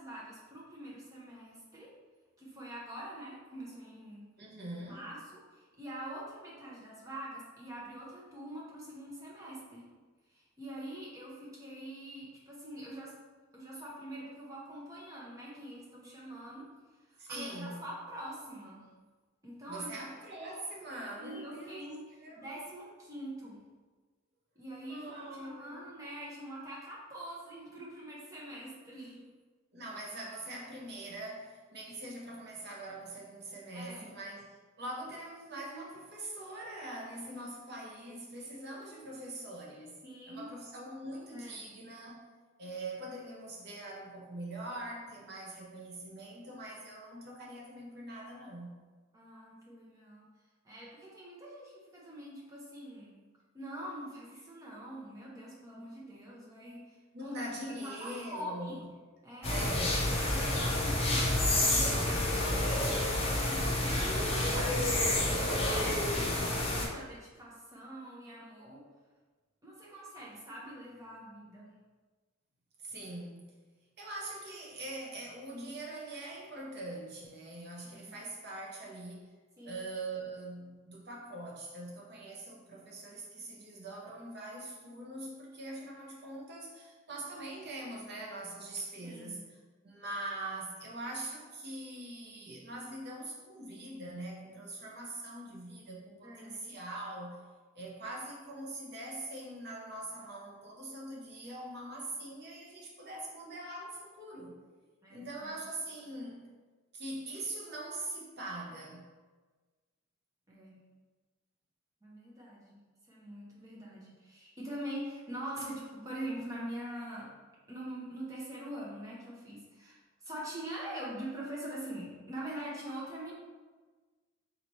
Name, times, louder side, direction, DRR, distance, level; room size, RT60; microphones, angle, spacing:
voice 1, 0.0-1.9 2.4-4.3 4.9-9.9 10.3-13.1 13.5-16.7 17.1-18.8 19.4-20.1 21.2-23.6 24.6-29.3 33.8-34.1 37.4-37.5 40.0-40.5 41.3-41.6 49.1-50.3 50.6-53.2 53.5-58.8 59.2-59.7 60.3-64.1 64.5-68.8 69.6-71.7 77.8-78.2 79.6-79.8 89.0-89.4 96.2-96.6 105.0-105.5 110.5-110.8 112.0-112.8 113.1-117.3 117.7-123.3, right 1 dB, 15° right, -5 dB, 0.9 m, -44 dB
voice 2, 4.4-5.1 17.2-17.9 19.7-22.5 24.9-25.9 29.7-42.3 42.6-48.8 57.1-58.9 59.4-60.1 72.8-73.6 74.0-79.3 79.6-89.6 89.8-97.4 97.7-104.6 105.1-106.5 106.9-109.1, right 1 dB, 50° right, -2 dB, 0.8 m, -43 dB
sound 1, 59.4-66.9, left 1 dB, 30° left, 0.7 m, -29 dB
4.0 x 3.0 x 3.1 m, 1.3 s
head